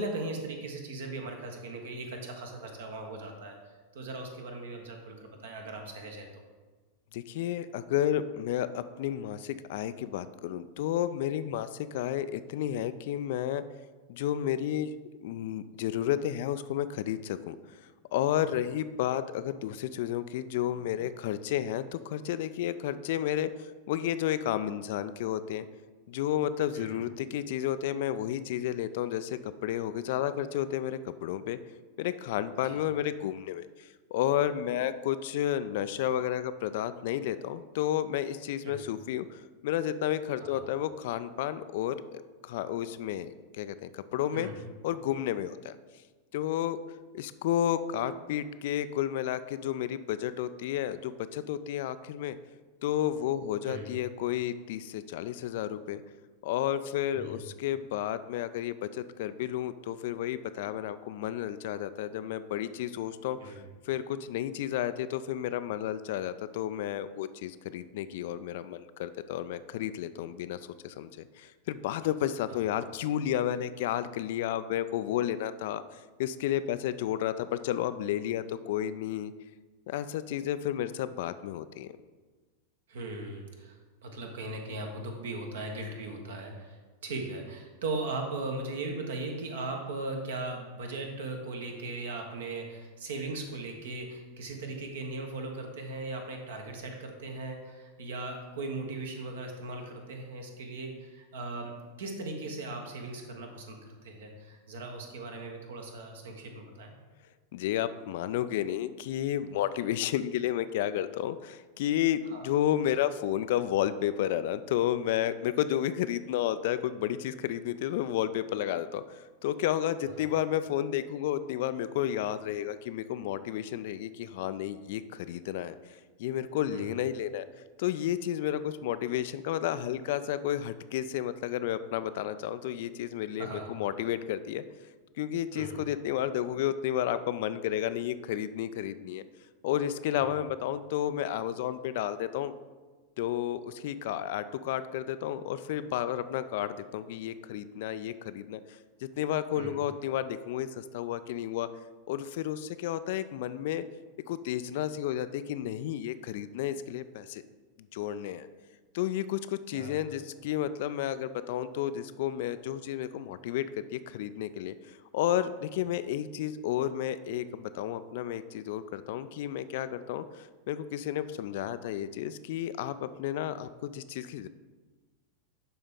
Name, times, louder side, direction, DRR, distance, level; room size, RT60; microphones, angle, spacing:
voice 1, 0.0-3.6 3.9-6.4 26.7-27.0 32.6-32.8 38.6-38.8 40.4-40.6 44.3-44.6 53.6-53.9 57.1-57.4 63.4-63.6 72.5-72.7 82.9-86.8 87.0-106.9 112.3-112.5 126.7-127.0 133.4-133.7 135.5-135.8 140.2-140.3 149.5-149.7 159.7-160.0, right 2 dB, 60° right, 3 dB, 1.2 m, -38 dB
voice 2, 7.1-13.6 14.1-14.9 15.2-17.6 18.1-25.7 26.1-31.6 32.0-44.5 44.8-45.8 46.3-46.8 47.1-52.4 52.8-56.0 56.4-79.3 79.9-81.9 107.5-127.5 127.8-134.6 135.2-139.2 139.6-142.5 143.2-151.7 152.1-153.8 154.3-157.4 157.9-158.5 158.9-174.5, left 11 dB, 55° left, 13 dB, 0.3 m, -32 dB
11.0 x 4.3 x 3.7 m, 1.3 s
figure-of-eight pair, 90°, 0 cm